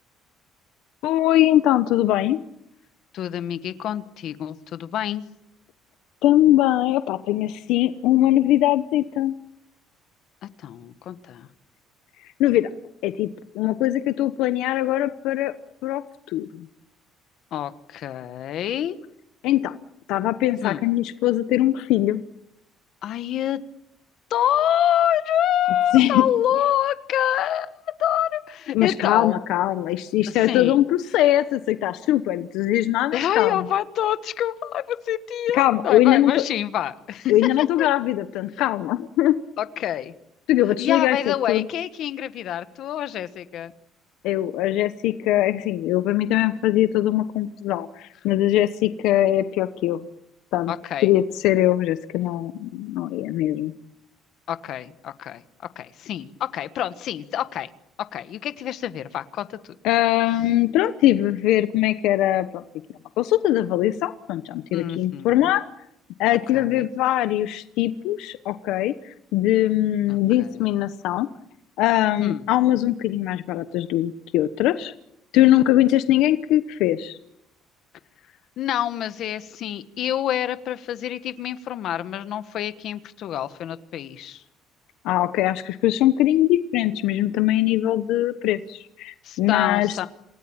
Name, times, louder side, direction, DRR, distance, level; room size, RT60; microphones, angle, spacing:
voice 1, 1.0-2.4 6.2-9.3 12.4-12.7 13.0-13.3 13.5-15.5 15.8-16.0 16.3-16.6 19.4-19.7 20.1-22.2 25.9-26.2 28.7-33.5 35.5-36.4 37.3-39.4 40.5-41.6 44.2-50.0 50.5-50.7 51.0-53.7 59.8-62.6 63.2-65.6 66.2-68.9 69.3-71.3 71.8-74.9 75.3-77.2 85.0-90.1, left 14 dB, 85° left, 12 dB, 1.0 m, -21 dB
voice 2, 3.1-5.2 10.4-11.5 17.5-19.0 20.6-20.8 23.0-23.6 24.3-29.4 30.3-30.8 33.1-37.3 37.8-37.9 39.6-40.1 40.8-43.7 50.7-51.1 54.5-55.4 55.7-57.7 58.1-59.8 64.7-65.5 66.5-66.9 70.1-70.5 72.2-72.4 78.6-84.4 89.2-90.1, left 11 dB, 60° left, 12 dB, 1.3 m, -27 dB
28.0 x 18.0 x 8.9 m, 0.81 s
cardioid pair, 145°, 0 cm